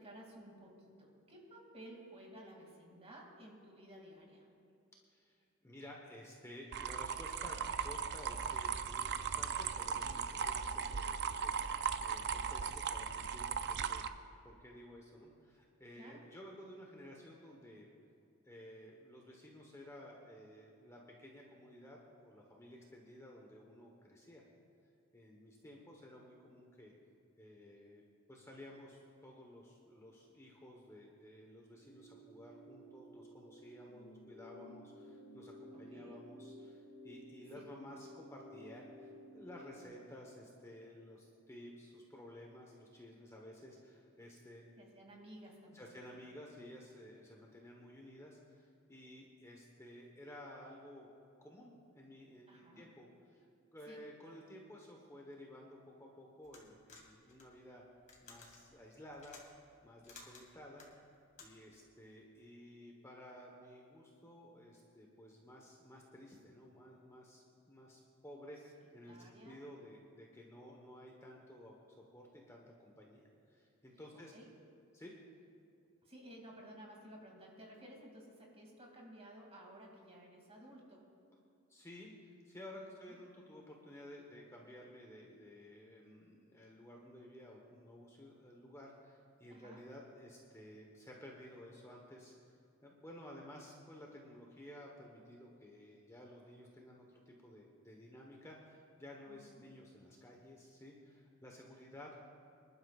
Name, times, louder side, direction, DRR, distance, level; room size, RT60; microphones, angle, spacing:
voice 1, 0.0-4.5 13.5-14.0 15.9-16.2 35.7-36.2 37.5-37.7 44.8-45.9 52.5-52.9 53.9-54.0 68.8-69.6 74.1-74.5 76.0-81.1 82.9-83.2 89.5-89.8 99.3-99.7, right 1 dB, 30° right, -1 dB, 2.6 m, -55 dB
voice 2, 5.1-11.5 12.0-17.9 18.4-22.0 22.2-24.4 25.1-26.9 27.4-28.0 28.3-44.6 45.7-51.1 51.4-57.8 58.2-59.4 59.8-60.9 61.4-74.3 74.9-75.1 81.7-102.2, left 1 dB, 15° left, -1 dB, 1.2 m, -54 dB
Solar water cascade, 6.7-14.1, right 6 dB, 50° right, 0.5 m, -38 dB
sound 1, 31.8-39.8, equal, 85° left, 2.3 m, -54 dB
sound 2, 56.4-61.8, left 4 dB, 35° left, 2.2 m, -58 dB
25.0 x 11.5 x 2.5 m, 2.5 s
head